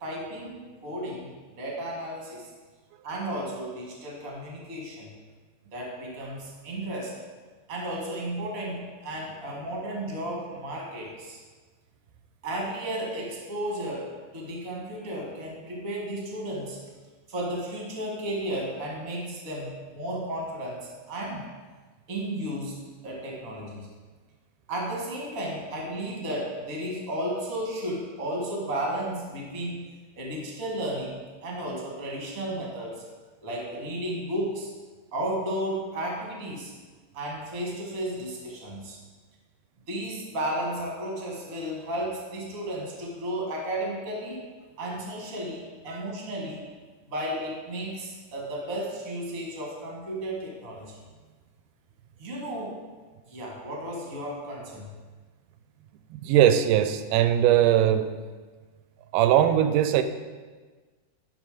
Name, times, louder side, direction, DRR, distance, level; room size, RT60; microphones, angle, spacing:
voice 1, 0.0-1.3 1.6-2.5 3.0-5.1 5.7-7.2 7.7-11.4 12.4-16.8 17.3-21.5 22.1-22.8 23.0-23.9 24.7-29.8 30.1-33.0 33.4-34.7 35.1-36.7 37.1-39.0 39.9-44.4 44.8-46.6 47.1-51.0 52.2-52.8 53.3-54.9, right 1 dB, 35° right, -2 dB, 1.5 m, -33 dB
voice 2, 56.1-58.1 59.1-60.0, right 11 dB, 85° right, 10 dB, 2.1 m, -20 dB
10.5 x 3.7 x 5.0 m, 1.4 s
omnidirectional pair, 3.6 m